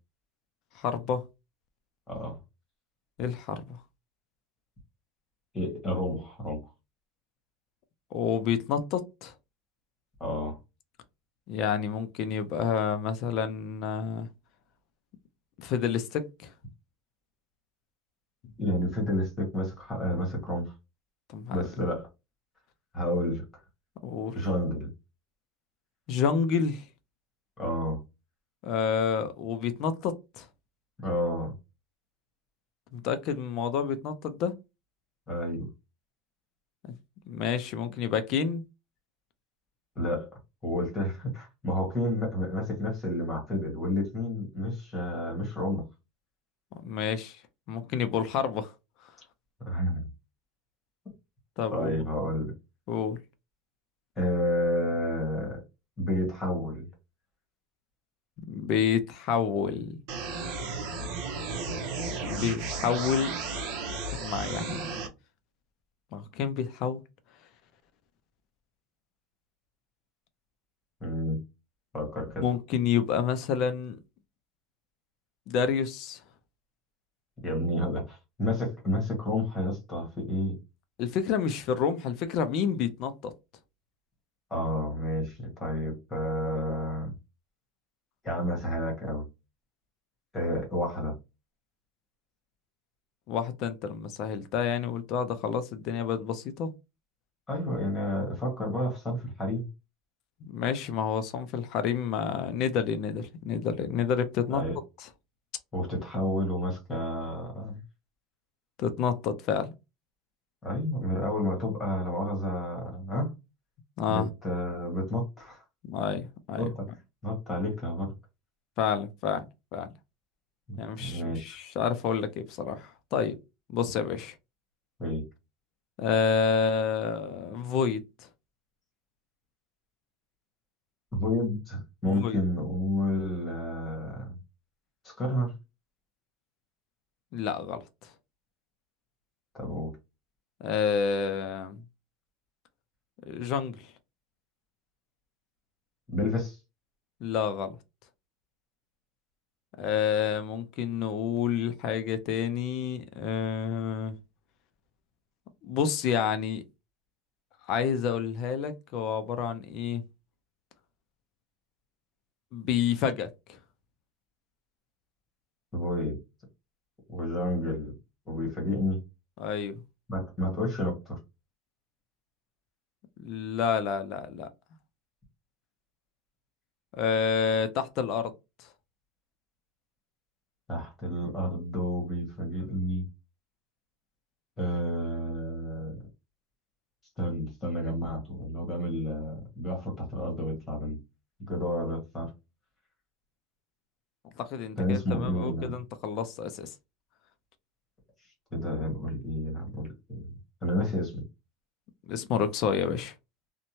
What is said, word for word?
حربة. اه. ايه الحربة؟ إيه، رمح رمح. وبيتنطط. اه. يعني ممكن يبقى مثلا آه، فيدلستيك. يعني فضل ستيك ماسك ح- آه، ماسك رمح. طب بس ه- لا. هقول لك. قول. جانجل. جنجل. اه. آه وبيتنطط. اه. متأكد من الموضوع بيتنطط ده؟ ايوه. ماشي، ممكن يبقى كين. لا، وقلت ما هو كين م- م- ماسك نفس اللي مع فضل، والاتنين مش آه، مش رمح. ماشي، ممكن يبقوا الحربة. طب طيب قول. هقول لك. قول. آه بيتحول. بيتحول. بيتحول. طب ما يعني، ما هو كان بيتحول. مم، فكر كده. ممكن يبقى مثلا داريوس. يا ابني هذا ماسك ماسك رمح يا اسطى، في ايه؟ الفكرة مش في الرمح، الفكرة مين بيتنطط. اه ماشي طيب. آه يا عم اسهلك قوي. آه واحدة. واحدة؟ انت لما سهلتها يعني قلت واحدة خلاص الدنيا بقت بسيطة. ايوه يعني فكر بقى في صنف الحريم. ماشي، ما هو صنف الحريم آه، ندلي ندلي ندلي ندلي ايوه، بتتنطط. وبتتحول وماسكة. تتنطط فعلا. ايوه، من اول ما تبقى لا مؤاخذة. ها. اه. بت بتنط. ايوه ايوه. نط. نط عليك يا برك. فعلا فعلا فعلا. يعني مش ماشي. مش عارف اقول لك ايه بصراحة. طيب بص يا باشا. ايه. آه... فويد. بيض. فويد. ممكن نقول آه سكارنر. لا غلط. طب قول. آه... جنجل. بلفس. لا غلط. آه... ممكن نقول حاجة تاني. آه... بص يعني، عايز اقولها لك هو عبارة عن ايه. بيفاجئك. بيض وجنجل وبيفاجئني. ايوه. ما, ما تقولش نكتر. لا لا لا لا. آه... تحت الارض. تحت الأرض وبيفاجئني. آه... استنى استنى جمعته، اللي هو بيعمل آه، بيحفر تحت الأرض ويطلع من جدار بيطلع. اعتقد انت كان كده اسمه تمام اوي، إيه كده ده؟ انت خلصت اساسا. كده هنقول إيه هنقول إيه؟ أنا ناسي اسمه. اسمه رقصة يا باشا.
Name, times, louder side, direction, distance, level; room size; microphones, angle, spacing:
voice 1, 0.8-1.2 3.2-3.6 8.1-9.3 11.5-14.3 15.6-16.5 21.3-21.6 24.0-24.4 26.1-26.8 28.6-30.5 32.9-34.5 37.3-38.6 46.7-47.4 47.7-48.7 51.6-52.0 52.9-53.2 58.5-60.0 62.2-63.4 64.1-64.9 66.1-67.0 72.4-74.0 75.5-76.2 81.0-83.3 93.3-96.7 100.4-104.6 105.0-105.1 108.8-109.7 114.0-114.3 115.9-116.6 118.8-119.5 119.7-119.9 120.8-123.4 123.7-124.3 126.0-128.3 132.0-132.4 137.3-138.1 140.6-141.8 143.3-143.9 147.2-147.8 149.8-154.2 155.6-156.6 157.7-160.0 162.5-163.3 169.4-169.8 173.2-174.5 176.9-178.3 194.4-196.7 202.1-203.1, left 7 dB, 45° left, 0.4 m, -29 dB
voice 2, 5.5-6.6 10.2-10.6 18.6-20.6 21.5-22.1 22.9-23.5 24.3-24.9 27.6-28.0 31.0-31.5 35.3-35.7 39.9-40.3 40.6-45.8 49.7-50.1 51.7-52.5 54.2-55.6 56.0-56.8 71.0-71.4 71.9-72.4 77.4-80.5 84.5-87.1 88.2-89.2 90.3-91.1 97.5-99.6 104.5-104.8 105.7-107.8 110.6-113.3 114.1-115.6 116.6-116.9 117.2-118.1 120.7-121.6 125.0-125.2 131.1-134.4 135.0-135.5 139.5-139.9 146.1-146.6 165.7-166.2 167.1-167.9 168.3-169.0 170.1-171.2 180.7-183.1 184.6-186.0 187.2-191.0 191.5-192.3 194.8-195.7 198.5-201.2, left 1 dB, 15° left, 1.1 m, -30 dB
sound 1, 60.1-65.1, right 3 dB, 60° right, 0.7 m, -34 dB
2.7 x 2.1 x 2.9 m
cardioid pair, 170°, 0 cm